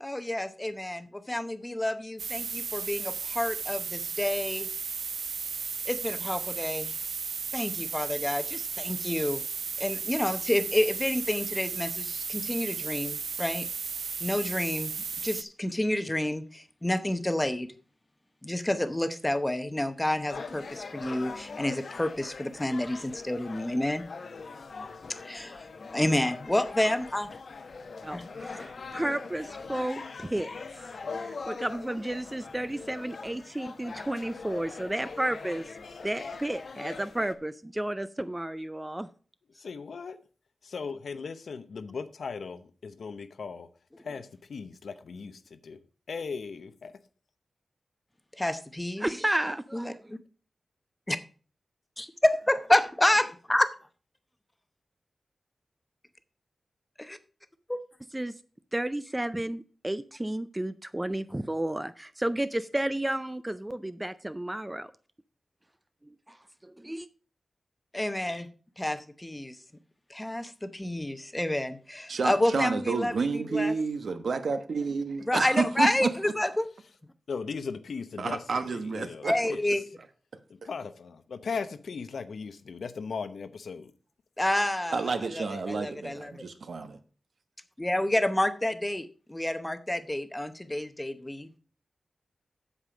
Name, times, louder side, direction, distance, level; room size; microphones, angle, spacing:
voice 1, 0.0-4.7 5.9-7.0 7.5-9.4 9.8-13.7 14.2-14.9 15.2-17.7 18.4-24.0 25.2-25.6 25.9-27.3 28.1-28.2 48.4-49.1 49.7-50.2 51.1-51.2 52.0-53.7 57.0-57.2 57.7-57.8 67.9-68.5 68.8-69.6 70.1-73.7 75.3-76.7 79.2-79.8 84.4-86.4 87.8-91.6, left 1 dB, 10° left, 0.8 m, -29 dB
sound 1, 2.2-15.4, right 6 dB, 85° right, 0.3 m, -35 dB
sound 2, 20.3-37.3, left 4 dB, 60° left, 1.0 m, -42 dB
voice 2, 28.0-30.5 30.8-35.7 36.0-39.1 49.0-50.1 58.1-58.3 58.7-64.9 66.3-66.4 66.6-67.1, right 1 dB, 10° right, 0.4 m, -32 dB
voice 3, 39.6-40.2 40.6-43.7 44.0-45.8 46.1-47.0 77.3-79.6 80.5-83.9, left 5 dB, 85° left, 0.8 m, -38 dB
voice 4, 72.1-76.3 78.2-79.3 84.9-87.0, right 4 dB, 70° right, 1.1 m, -30 dB
8.1 x 7.5 x 5.0 m
wide cardioid pair, 150°, 0 cm